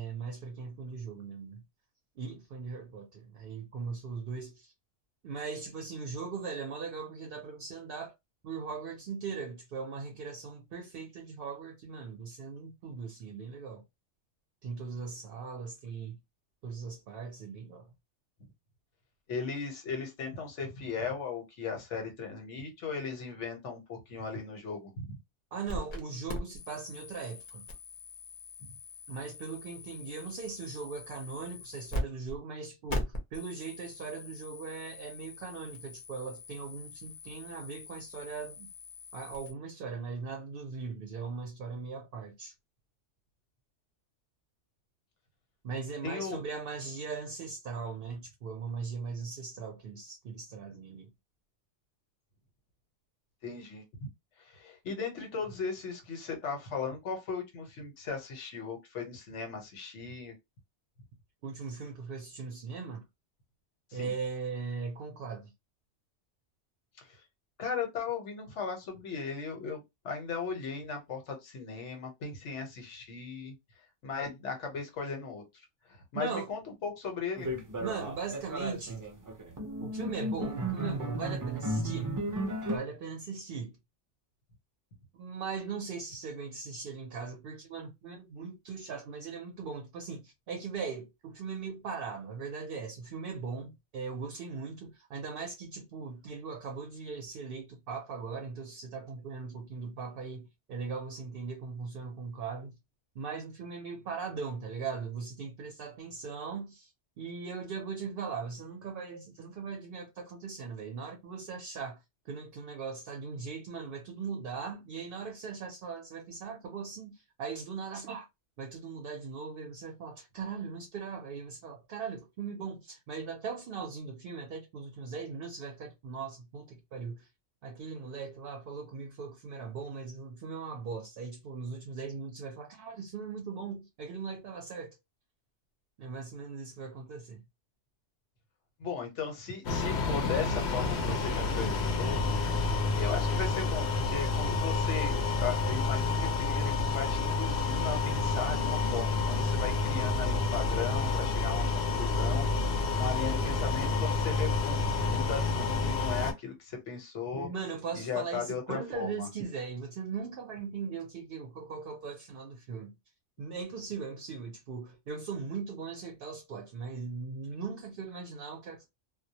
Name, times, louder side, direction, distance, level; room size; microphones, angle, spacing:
voice 1, 0.0-1.6 2.2-4.7 5.2-8.1 8.4-13.8 14.6-16.2 16.6-17.9 25.5-27.6 29.1-38.7 39.1-42.5 45.6-51.1 61.4-63.0 63.9-65.5 76.1-76.5 77.8-79.1 79.8-82.1 82.7-83.8 85.1-102.7 103.2-106.9 107.2-118.3 118.6-127.3 127.6-135.0 136.0-137.4 157.3-162.9 163.4-168.9, right 5 dB, 60° right, 0.7 m, -39 dB
voice 2, 19.3-25.2 46.0-46.4 53.4-54.1 54.4-60.3 63.9-64.1 67.0-67.2 67.6-73.6 74.0-75.4 75.9-77.5 138.8-142.3 143.0-157.5 157.9-159.3, left 5 dB, 90° left, 1.1 m, -37 dB
sound 1, 25.7-26.0 26.3-32.0 32.3-32.4 32.9-39.5, left 2 dB, 45° left, 0.6 m, -42 dB
sound 2, 77.4-82.8, right 1 dB, 30° right, 0.3 m, -34 dB
sound 3, 139.6-156.3, left 3 dB, 75° left, 0.8 m, -29 dB
2.2 x 2.0 x 2.7 m
omnidirectional pair, 1.2 m